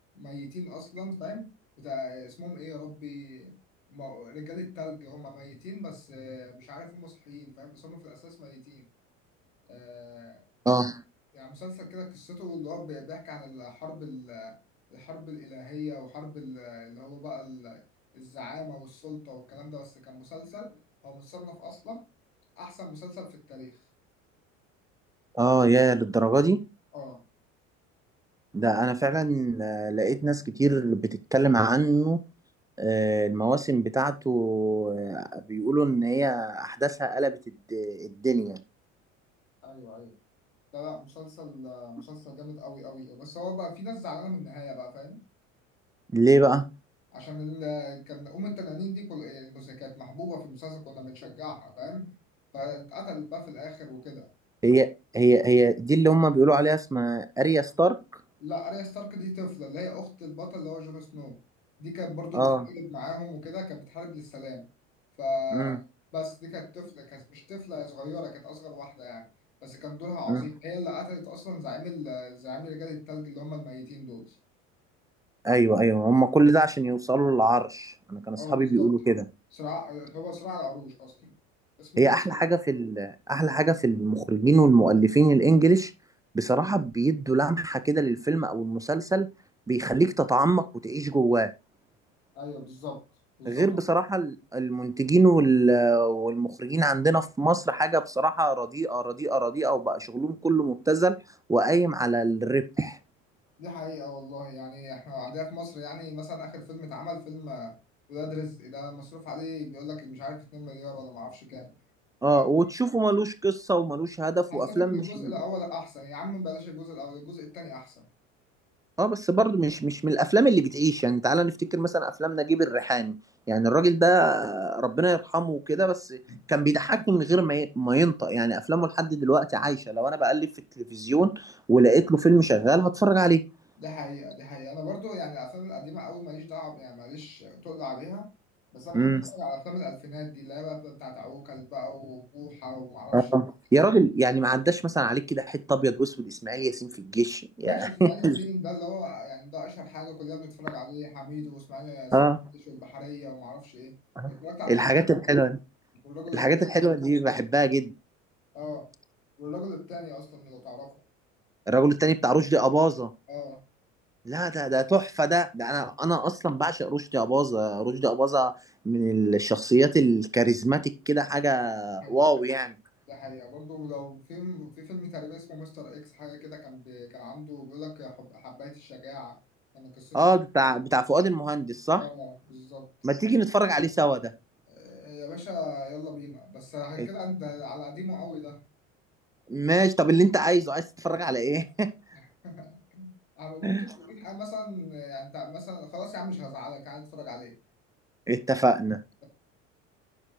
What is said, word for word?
ميتين اصلا، فاهم؟ بتاع اسمهم ايه يا ربي، ما- رجال التلج، هم ميتين بس آه، مش عارف هم صحيين، فاهم؟ بس هم في الاساس ميتين. آه، اه. يعني مسلسل كده قصته اللي هو بي- بيحكي عن الحرب ال- الحرب الإلهية، وحرب ال- اللي هو بقى ال- الزعامة والسلطة والكلام ده. بس كان مسلسل هو متصنف أصلا أحسن مسلسل في التاريخ. اه يا للدرجة دي؟ اه. ده انا فعلا آه، لقيت ناس كتير بتتكلم عنه. آه، المواسم بتاعته آه، بيقولوا ان هي احداثها قلبت الد- الدنيا. أيوه أيوه. لا لا، مسلسل مسلسل جامد أوي أوي. بس هو بقى في ناس زعلانة من النهاية بقى، فاهم؟ ليه بقى؟ عشان ال... كان أم التنانين دي كل... يعني كانت محبوبة في المسلسل، كنا بنشجعها، فاهم؟ فاتقتلت بقى في الآخر وكده. هي هي هي دي اللي هم بيقولوا عليها اسمها اريا ستارك. لا، اريا ستارك دي طفلة اللي هي أخت البطل اللي هو جون سنو. دي كانت برضو اه. بتحارب معاهم وكده، كانت بتحارب للسلام. ف امم. بس دي كانت طفلة، كانت مش طفلة، هي صغيرة، كانت أصغر واحدة يعني. بس كان دورها عظيم، هي اللي قتلت أصلا زعيم ال... زعيم رجال التلج اللي هم الميتين دول. ايوه ايوه، هم كل ده عشان يوصلوا للعرش، انا كان اه اصحابي بيقولوا بالظبط. كده. صراع، هو صراع العروش أصلا، اسمه هي كده. احلى حاجه في ال- احلى حاجه في المخرجين والمؤلفين الانجليش، بصراحه بيدوا لمحه كده للفيلم او المسلسل، بيخليك تتعمق وتعيش جواه. أيوه بالظبط غير بالظبط. بصراحه ال- المنتجين وال- والمخرجين عندنا في مصر حاجه بصراحه رديئه رديئه رديئه، وبقى شغلهم كله مبتذل وقايم على الربح. دي حقيقة والله. يعني احنا عندنا في مصر، يعني مثلا آخر فيلم اتعمل فيلم آه، ولاد رزق ده، مصروف عليه بيقول لك مش عارف اتنين مليار ولا معرفش كام. اه، وتشوفوا ملوش قصه وملوش هدف وافلام اعتقد مش. الجزء الاول احسن يا عم، بلاش الجزء الاول، الجزء التاني احسن. اه بس برضه مش مش من الافلام اللي بتعيش. يعني تعالى نفتكر مثلا افلام نجيب الريحاني. يعني الراجل ده ربنا يرحمه وكده، بس كان بيضحكني من غير ما ي- ما ينطق. يعني افلامه لحد دلوقتي عايشه، لو انا بقلب في التلفزيون ولقيت له فيلم شغال هتفرج عليه. دي حقيقة دي حقيقة. انا برضو يعني الافلام القديمة قوي ماليش دعوة، يعني ماليش تقل عليها. بس انا بحب امم. اتفرج على افلام الالفينات دي اللي هي بقى بتاعت عوكل بقى وبوحة ومعرفش. اه يا راجل، يعني ما عداش مثلا عليك كده حته ابيض واسود اسماعيل ياسين في الجيش ماشي، يعني؟ اسماعيل ياسين ده اللي هو يعني ده اشهر حاجة كلنا بنتفرج عليه، حميد واسماعيل ياسين اه. والبحرية ومعرفش ايه. اتفرجت على الحاجات الحاجات الحلوه دي، والرجل الحاجات التاني. الحلوه دي بحبها جدا. اه، والرجل التاني اصلا لو تعرفه. الرجل التاني بتاع رشدي اباظه. اه. لا ده ده تحفة. ده ده أنا أنا أصلا بعشق رشدي أباظة. رشدي أباظة من الشخصيات الكاريزماتيك كده، حاجة حقيقة. واو يعني. ده حقيقة برضه. لو فيلم في فيلم تقريبا اسمه مستر اكس حاجة كده، كان بي كان عنده بيقول لك حب حباية الشجاعة، كان قصته. اه بتاع بتاع فؤاد المهندس صح؟ اه بالظبط. ما تيجي نتفرج عليه سوا ده؟ آه، يا باشا، يلا بينا. بس كده انت على قديمه قوي ده. ماشي، طب اللي انت عايزه، عايز تتفرج على ايه؟ أنا ممكن تجيب حاجة مثلا، يعني انت مثلا خلاص يا عم مش هزعلك، عايز اتفرج عليه. اتفقنا.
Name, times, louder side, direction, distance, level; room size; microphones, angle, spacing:
voice 1, 0.1-1.5 1.8-3.5 3.9-8.8 9.7-10.4 11.3-14.6 14.9-17.8 18.1-22.0 22.6-23.8 26.9-27.2 39.6-40.1 40.7-45.2 47.1-52.1 52.5-54.3 58.4-61.4 61.8-64.7 65.2-65.8 66.1-69.3 69.6-74.4 78.4-78.9 79.5-81.3 81.8-82.4 92.3-93.0 93.4-93.7 103.6-107.8 108.1-111.7 112.3-112.4 114.5-118.0 133.8-138.3 138.7-143.3 147.6-152.3 152.7-153.9 154.3-154.9 155.2-155.3 156.0-156.9 158.5-158.9 159.4-161.0 163.3-163.6 172.0-172.2 173.1-179.4 179.7-180.2 182.0-182.9 184.7-188.6 192.4-197.5, left 3 dB, 85° left, 3.3 m, -38 dB
voice 2, 10.7-11.0 25.3-26.6 28.5-32.2 32.8-37.4 37.7-38.6 46.1-46.7 54.6-54.9 55.1-58.0 62.3-62.6 65.5-65.8 70.3-70.4 75.4-79.2 82.0-85.9 86.3-89.3 89.7-91.5 93.5-101.2 101.5-103.0 112.2-115.3 119.0-123.2 123.5-126.2 126.5-130.5 130.8-133.4 138.9-139.2 143.1-143.5 143.7-148.4 152.1-152.4 154.2-154.4 154.7-155.6 156.3-157.9 161.7-163.1 164.3-168.5 168.8-172.7 180.1-182.0 183.0-184.3 187.0-187.1 189.5-191.9 193.6-193.8 198.3-199.0, right 2 dB, 10° right, 0.4 m, -23 dB
9.8 x 6.8 x 3.1 m
hypercardioid pair, 75°, 40 cm